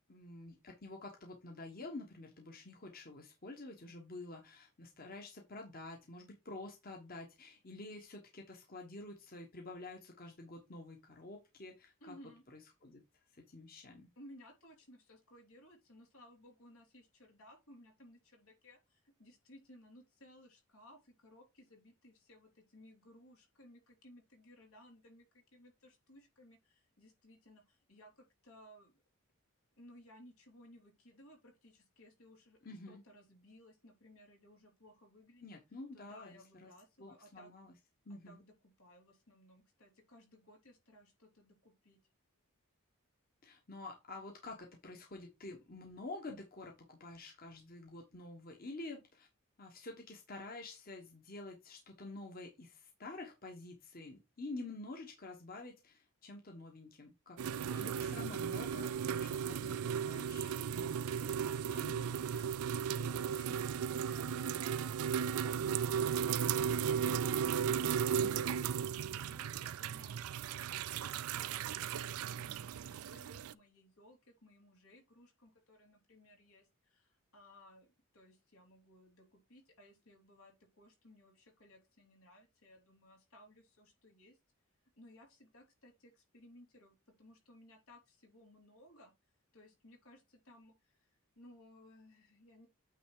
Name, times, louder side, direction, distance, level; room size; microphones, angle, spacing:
voice 1, 0.1-12.1 12.5-13.0 13.4-14.1 32.6-33.0 35.4-36.7 37.0-37.7 38.0-38.4 43.4-49.3 49.6-61.5 68.1-68.4, left 2 dB, 40° left, 1.3 m, -49 dB
voice 2, 12.0-12.4 14.2-28.9 29.8-32.6 32.9-35.5 35.9-37.5 38.1-42.0 61.7-67.0 67.4-70.6 70.9-84.4 85.0-89.1 89.5-92.7, left 1 dB, 80° left, 3.1 m, -60 dB
sound 1, 57.4-73.5, right 8 dB, 85° right, 0.4 m, -35 dB
9.0 x 3.4 x 4.7 m
head